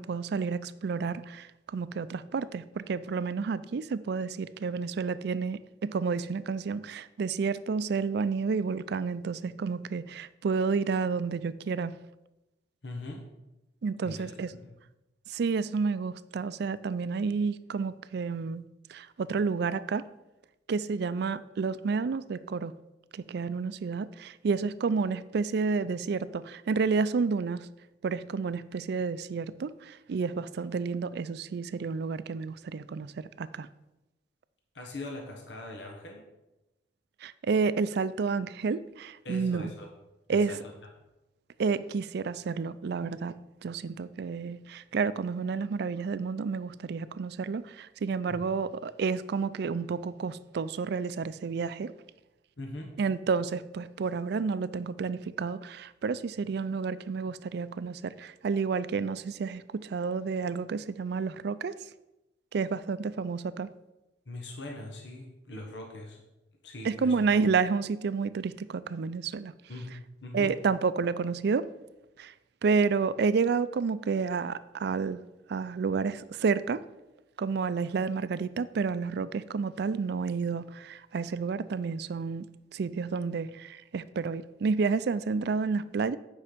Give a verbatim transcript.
puedo salir a explorar como que otras partes, porque por lo menos aquí se puede decir que Venezuela tiene, eh, como dice una canción, desierto, selva, nieve y volcán, entonces como que puedo ir a donde yo quiera. Entonces, es, Interesante. sí, eso me gusta. O sea, también hay como que mm, otro lugar acá que se llama Los Médanos de Coro, que queda en una ciudad, y eso es como una especie de desierto. En realidad son dunas, pero es como una especie de desierto y es bastante lindo. Eso sí sería un lugar que me gustaría conocer acá. ¿Has ido a la Cascada del Ángel? Eh, el Salto Ángel, Eso, no. eso. Es Exacto. Eh, quisiera hacerlo, la verdad. Yo siento que, claro, como es una de las maravillas del mundo, me gustaría conocerlo. Sin embargo, es como que un poco costoso realizar ese viaje. Ujú. Entonces, pues por ahora no lo tengo planificado, pero sí sería un lugar que me gustaría conocer. Al igual que no sé si has escuchado de algo que se llama Los Roques, que es bastante famoso acá. Me suena, sí. Los Roques. Sí, Es me como una suena. isla, es un sitio muy turístico acá en Venezuela. Mm, ujú. Eh, tampoco lo he conocido, pero he llegado como que a, al- a lugares cerca, como a la isla de Margarita, pero a Los Roques como tal no he ido a ese lugar. También son sitios donde espero ir. Mis viajes se han centrado en las playas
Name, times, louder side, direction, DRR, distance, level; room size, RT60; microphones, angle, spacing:
voice 1, 0.0-1.5 1.7-11.9 13.8-14.5 15.3-20.0 20.7-22.7 23.1-27.7 28.0-33.7 37.2-39.7 40.3-40.5 41.6-51.9 53.0-61.7 62.5-63.7 66.8-69.5 70.3-71.7 72.2-72.3 72.6-75.2 75.5-76.8 77.4-82.4 82.7-86.2, right 5 dB, 65° right, 16 dB, 0.4 m, -30 dB
voice 2, 12.8-13.2 14.0-14.7 34.7-36.2 39.2-39.9 40.3-40.7 48.3-48.4 52.6-52.9 64.2-66.2 66.6-67.4 69.7-69.9 70.2-70.6, left 2 dB, 85° left, 1 dB, 1.3 m, -41 dB
8.4 x 5.5 x 5.0 m, 0.97 s
head